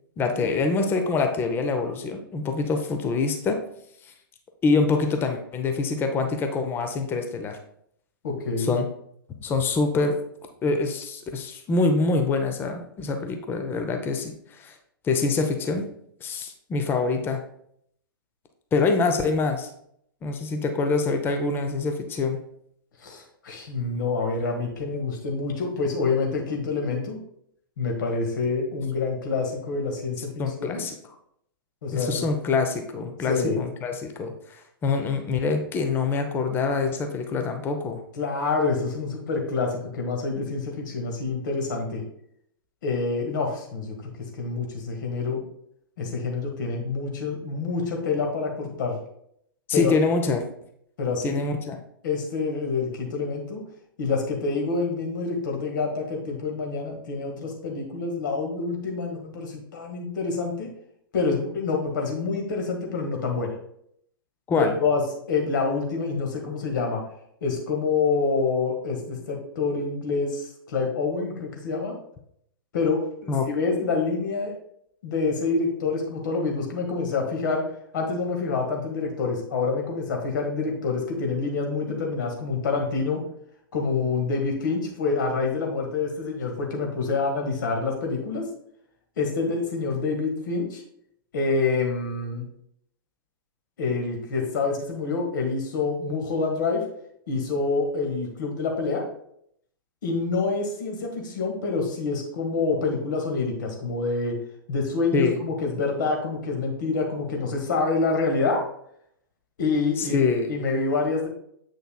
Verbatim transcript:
La te- él muestra ahí como la teoría de la evolución, un poquito futurista y un poquito también de física cuántica como hace Interestelar. Ok. Son, son súper, eh, es, es muy, muy buena esa, esa película, de verdad que sí. De ciencia ficción, es mi favorita. Pero hay más, hay más. No sé si te acuerdas ahorita alguna de ciencia ficción. No, a ver, a mí que me guste mucho, pues obviamente el quinto elemento me parece un gran clásico de la ciencia Es un ficción. clásico. O Eso es sea, un clásico, un clásico, un sí, clásico. No, no, mire que no me acordaba de esa película tampoco. claro, eso es un súper clásico. ¿Qué más hay de ciencia ficción así interesante? Eh, no, pues, yo creo que es que mucho ese género, ese género tiene mucho, mucha tela para cortar, Sí, tiene pero, mucha, pero tiene así, mucha. este del, del quinto elemento y las que te digo, el mismo director de Gata que El tiempo del mañana tiene otras películas, la última no me pareció tan interesante, pero es, no, me pareció muy interesante, pero no tan buena. Pero ¿Cuál? todas, eh, la última, y no sé cómo se llama, es como este, este actor inglés, Clive Owen, creo que se llama, pero si No, ves la línea de ese director es como todo lo mismo, es que me comencé a fijar, antes no me fijaba tanto en directores, ahora me comencé a fijar en directores que tienen líneas muy determinadas como un Tarantino, como un David Finch, fue a raíz de la muerte de este señor fue que me puse a analizar las películas. Este del señor David Finch, em, el que sabes que se murió, él hizo Mulholland Drive, hizo El Club de la Pelea, y no es ciencia ficción, pero sí es como películas oníricas, como de, de sueños, como sí, que es verdad, como que es mentira, como que no se sabe la realidad. Y, y, y sí. me vi varias,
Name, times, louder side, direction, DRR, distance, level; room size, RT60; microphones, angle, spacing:
voice 1, 0.2-3.6 4.6-7.6 8.6-8.9 9.4-10.2 10.6-14.7 15.0-15.9 16.2-17.4 18.7-19.7 20.2-22.4 30.4-30.9 31.9-38.0 49.7-50.5 51.2-51.8 64.5-64.8 73.3-73.5 105.1-105.4 110.0-110.7, left 4 dB, 15° left, 5 dB, 0.7 m, -25 dB
voice 2, 8.2-8.7 23.0-27.2 27.8-30.3 30.6-30.8 31.8-32.1 33.3-33.6 38.1-42.0 42.8-44.0 44.4-45.4 46.0-49.0 49.7-49.9 51.0-51.4 52.0-53.6 54.0-60.7 61.1-63.5 64.6-65.0 65.3-67.0 67.4-72.0 72.7-74.5 75.0-77.6 77.9-83.2 83.7-88.4 89.2-90.8 91.3-92.5 93.8-96.9 97.3-99.0 100.0-104.4 104.7-108.6 109.6-110.2 110.5-111.3, left 4 dB, 55° left, 2 dB, 1.8 m, -27 dB
7.8 x 6.4 x 2.3 m, 0.70 s
figure-of-eight pair, 110°, 12 cm